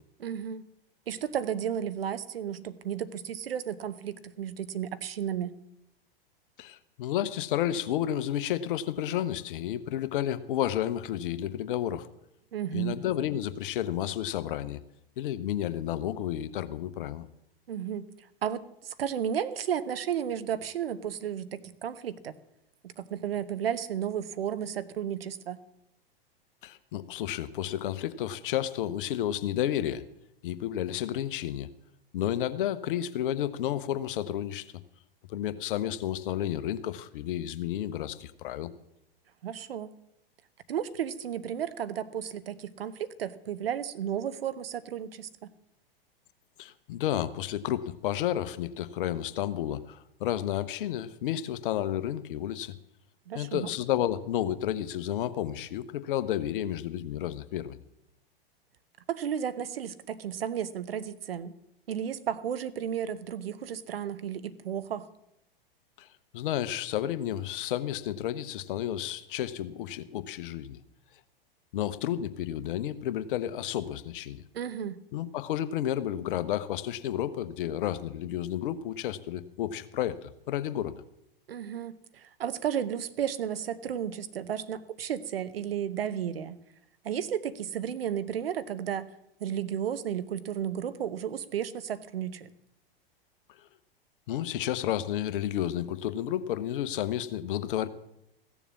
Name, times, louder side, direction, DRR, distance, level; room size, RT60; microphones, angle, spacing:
voice 1, 0.2-0.7 1.1-5.6 12.5-13.0 17.7-22.3 22.8-25.6 39.4-39.9 40.7-45.5 53.3-53.7 59.1-61.5 61.9-65.0 74.5-75.0 81.5-86.6 87.0-89.1 89.4-92.5, right 9 dB, 75° right, 15 dB, 0.9 m, -33 dB
voice 2, 6.6-12.1 12.7-14.8 15.2-17.2 26.6-30.0 30.4-31.7 32.1-34.6 35.3-38.7 46.6-52.7 53.3-57.8 66.0-66.1 66.3-70.8 71.7-74.4 75.1-80.9 94.3-97.9, left 11 dB, 60° left, 14 dB, 1.0 m, -31 dB
15.5 x 7.1 x 8.4 m, 0.82 s
hypercardioid pair, 100°, 30 cm